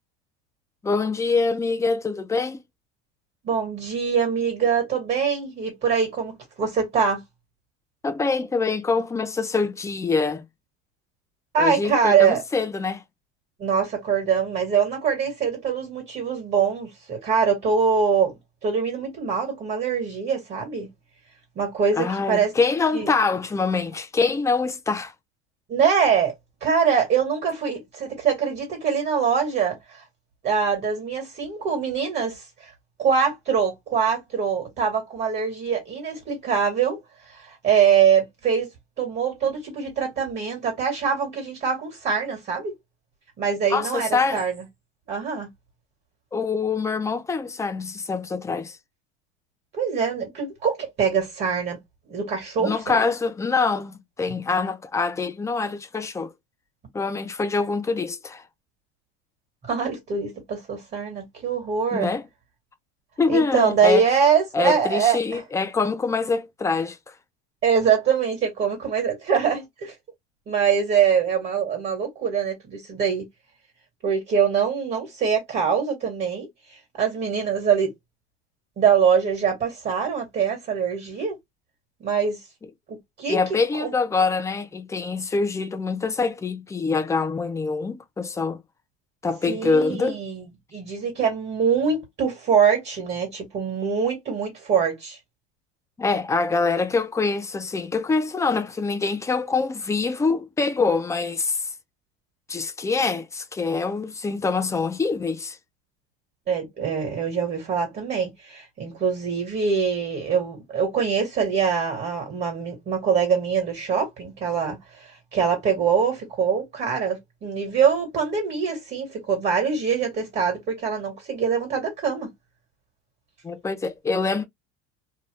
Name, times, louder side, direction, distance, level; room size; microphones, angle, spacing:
voice 1, 0.8-2.6 8.0-10.4 11.6-13.0 22.0-25.1 43.7-44.4 46.3-48.8 52.6-56.3 56.9-58.4 61.9-62.2 63.2-64.0 64.5-67.0 83.3-88.6 89.2-90.2 96.0-101.7 102.5-105.6 123.4-124.4, left 4 dB, 10° left, 0.4 m, -25 dB
voice 2, 3.4-7.2 11.5-12.4 13.6-18.3 18.6-20.9 21.5-22.5 22.9-23.1 25.7-26.3 26.6-30.0 30.4-32.7 33.0-37.0 37.2-38.7 39.0-42.7 43.4-44.6 45.1-45.5 49.7-51.8 52.1-53.0 59.7-62.1 63.3-65.4 67.6-69.9 70.5-73.2 74.0-77.9 78.8-81.4 82.0-82.4 82.9-83.4 83.8-83.9 89.5-90.5 90.7-95.2 106.5-122.3, right 6 dB, 30° right, 1.7 m, -23 dB
2.9 x 2.3 x 3.1 m
supercardioid pair, 135°, 32 cm